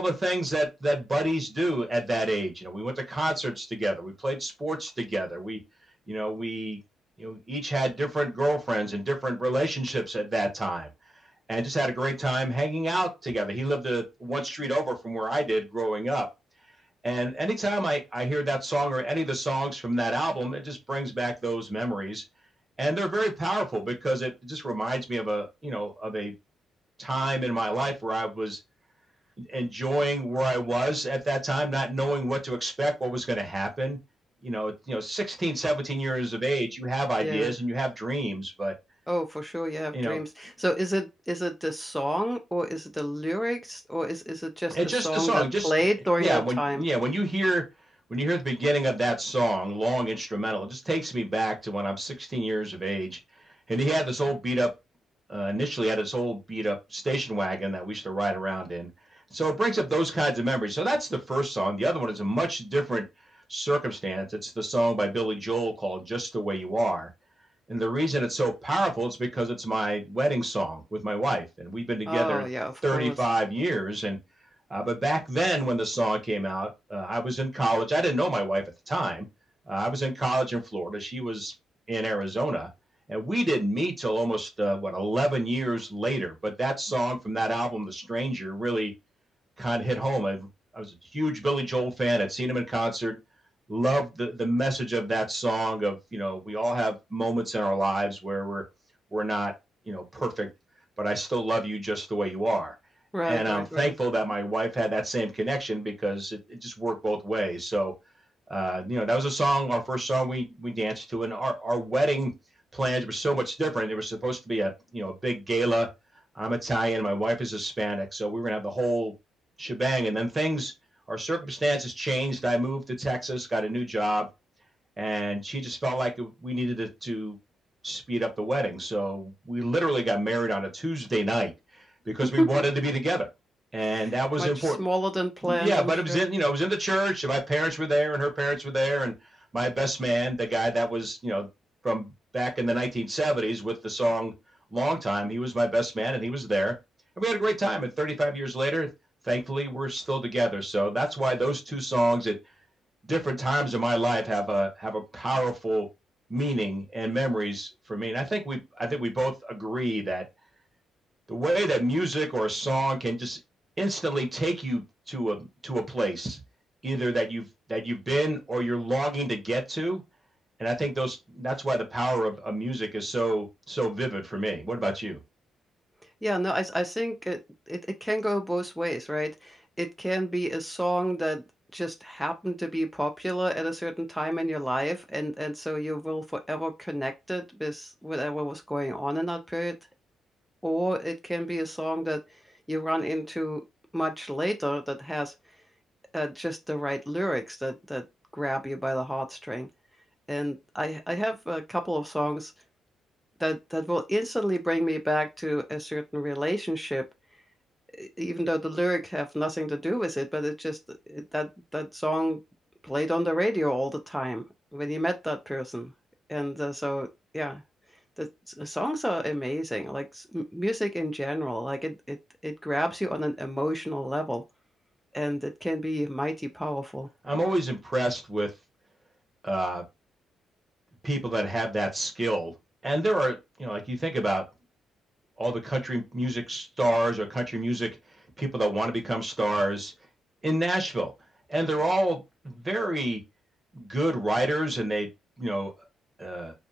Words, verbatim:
the things that that buddies do at that age. You know, we went to concerts together. We played sports together. We, you know, we, you know, each had different girlfriends and different relationships at that time, and just had a great time hanging out together. He lived a, one street over from where I did growing up. And anytime I, I hear that song or any of the songs from that album, it just brings back those memories. And they're very powerful because it just reminds me of a, you know, of a time in my life where I was enjoying where I was at that time, not knowing what to expect, what was going to happen. You know, you know, sixteen, seventeen years of age, you have Yeah. ideas and you have dreams, but, Oh, for sure you have you know, dreams. So is it is it the song or is it the lyrics or is is it just the it's just the song song. that Just played during yeah, that when time? yeah, when you hear when you hear the beginning of that song, long instrumental, it just takes me back to when I'm sixteen years of age. And he had this old beat up uh, initially had this old beat up station wagon that we used to ride around in. So it brings up those kinds of memories. So that's the first song. The other one is a much different circumstance. It's the song by Billy Joel called Just the Way You Are. And the reason it's so powerful is because it's my wedding song with my wife. And we've been Oh, together yeah, of course. thirty-five years. And uh, but back then when the song came out, uh, I was in college. I didn't know my wife at the time. Uh, I was in college in Florida. She was in Arizona. And we didn't meet till almost, uh, what, eleven years later. But that song from that album, The Stranger, really kind of hit home. I, I was a huge Billy Joel fan. I'd seen him in concert. Loved the, the message of that song of, you know, we all have moments in our lives where we're we're not, you know, perfect, but I still love you just the way you are. Right, And I'm right, right. thankful that my wife had that same connection because it, it just worked both ways. So, uh, you know, that was a song, our first song we we danced to, and our, our wedding plans were so much different. It was supposed to be a, you know, a big gala. I'm Italian, my wife is Hispanic, so we were gonna have the whole shebang. And then things, our circumstances changed. I moved to Texas, got a new job, and she just felt like we needed to, to speed up the wedding. So we literally got married on a Tuesday night because we wanted to be together, and that was Much important. smaller than planned, Yeah, I'm but it was sure. in, you know, it was in the church, and my parents were there, and her parents were there, and my best man, the guy that was, you know, from back in the nineteen seventies with the song Long Time, he was my best man, and he was there. And we had a great time. And thirty-five years later, thankfully, we're still together. So that's why those two songs at different times in my life have a have a powerful meaning and memories for me. And I think we I think we both agree that the way that music or a song can just instantly take you to a to a place, either that you've that you've been or you're longing to get to. And I think those that's why the power of, of music is so so vivid for me. What about you? Yeah, no, I, I think it, it, it can go both ways, right? It can be a song that just happened to be popular at a certain time in your life, and, and so you will forever connect it with whatever was going on in that period. Or it can be a song that you run into much later that has uh, just the right lyrics that, that grab you by the heartstring. And I, I have a couple of songs that that will instantly bring me back to a certain relationship, e- even though the lyrics have nothing to do with it. But it just it, that that song played on the radio all the time when you met that person, and uh, so yeah, the, the songs are amazing. Like s- m- music in general, like it it it grabs you on an emotional level, and it can be mighty powerful. I'm always impressed with uh, people that have that skill. And there are, you know, like you think about all the country music stars or country music people that want to become stars in Nashville. And they're all very good writers, and they, you know, uh,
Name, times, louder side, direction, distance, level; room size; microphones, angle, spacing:
voice 1, 0.0-5.6 6.1-6.8 7.2-10.9 11.5-16.3 17.0-22.2 22.8-26.3 27.0-28.6 29.5-34.0 34.4-38.7 39.9-40.2 44.7-45.7 46.2-47.6 48.1-53.2 53.7-54.7 55.3-63.0 63.5-67.1 67.7-72.4 72.8-74.2 74.7-79.3 79.7-81.5 81.9-82.7 83.1-88.9 89.6-90.5 90.7-93.2 93.7-98.6 99.1-99.5 99.9-100.5 101.0-102.7 103.3-107.9 108.5-112.3 112.7-115.9 116.3-119.1 119.6-120.7 121.1-124.3 125.0-127.4 127.8-133.3 133.7-134.8 135.4-139.1 139.5-141.5 141.8-142.1 142.3-144.3 144.7-146.7 147.2-148.9 149.2-152.4 153.0-155.9 156.3-160.2 161.3-163.4 163.8-165.4 165.6-166.4 166.8-170.0 170.6-175.2 227.2-228.5 229.4-229.8 231.0-232.5 232.8-234.4 235.4-237.9 238.4-239.9 240.4-241.1 241.5-243.2 243.7-245.1 245.4-245.7 246.2-246.5, right 1 dB, 25° right, 0.9 m, -28 dB
voice 2, 37.2-37.5 39.1-46.8 72.1-73.2 103.1-103.9 132.4-132.5 133.9-136.2 176.2-177.4 177.7-181.4 181.7-189.7 190.6-192.4 192.7-193.6 193.9-195.3 196.1-198.0 198.3-199.7 200.3-202.5 203.4-207.0 208.0-210.8 211.1-212.4 212.8-214.4 214.7-215.9 216.3-217.1 217.3-217.6 218.2-222.2 222.4-224.4 225.1-227.1, equal, ahead, 0.4 m, -30 dB
2.4 x 2.4 x 2.7 m
cardioid pair, 90°, 0 cm